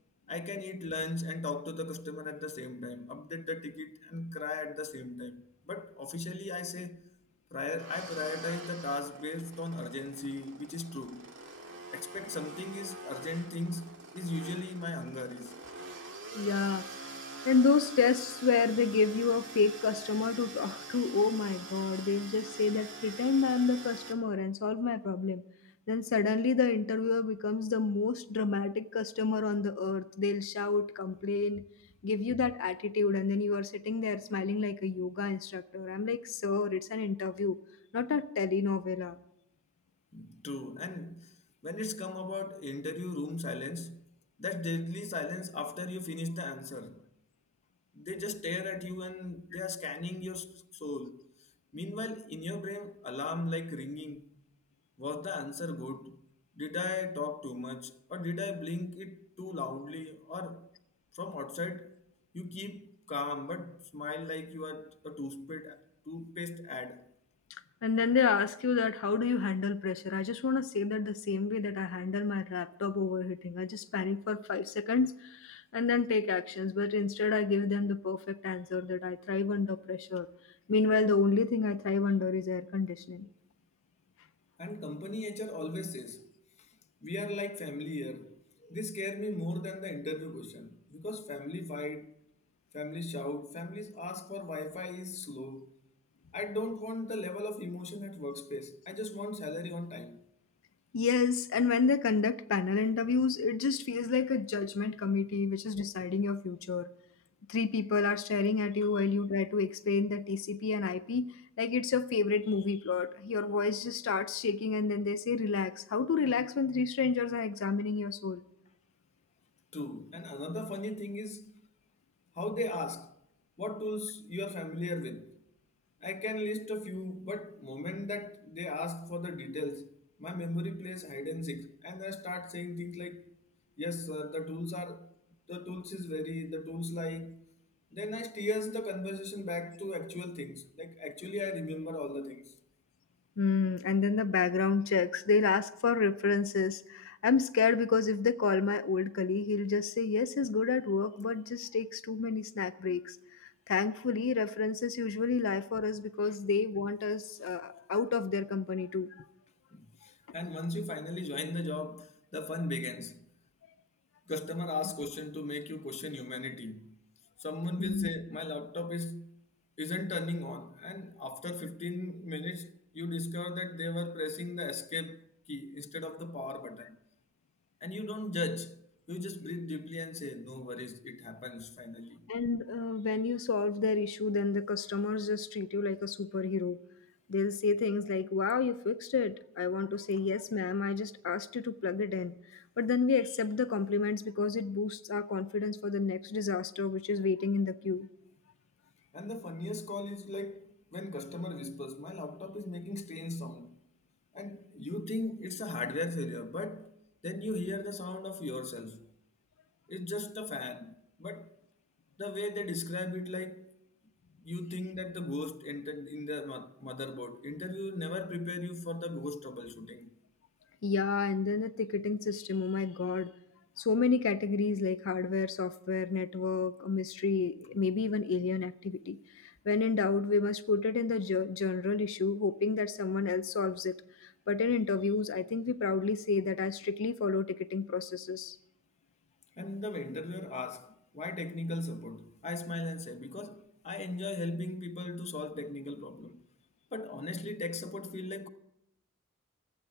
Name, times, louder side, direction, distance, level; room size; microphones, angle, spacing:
voice 1, 0.3-7.0 7.5-11.3 11.9-15.6 40.1-41.3 41.6-44.1 44.4-47.0 47.9-51.2 51.7-54.3 55.0-56.2 56.6-60.7 61.1-61.9 62.3-67.0 84.6-86.3 87.0-92.1 92.7-95.7 96.3-100.2 119.7-121.5 122.4-123.1 123.6-125.4 126.0-129.9 130.2-133.3 133.8-135.1 135.5-137.4 137.9-142.4 159.7-163.2 164.3-166.9 167.4-169.4 169.8-175.2 175.5-177.0 177.8-182.3 199.1-203.7 204.3-206.9 207.2-209.1 209.9-211.5 212.2-213.7 214.4-220.1 239.6-246.4 246.9-248.5, left 2 dB, 35° left, 0.8 m, -38 dB
sound 1, 7.8-24.1, right 3 dB, 60° right, 2.1 m, -45 dB
voice 2, 16.3-17.0 17.4-25.4 25.9-31.6 32.0-37.6 37.9-39.2 67.8-80.3 80.7-83.3 100.9-106.9 107.5-118.4 143.4-159.3 167.8-168.1 182.3-186.8 187.3-198.1 220.8-223.3 223.8-238.6, left 5 dB, 65° left, 0.4 m, -30 dB
15.0 x 8.0 x 9.2 m
head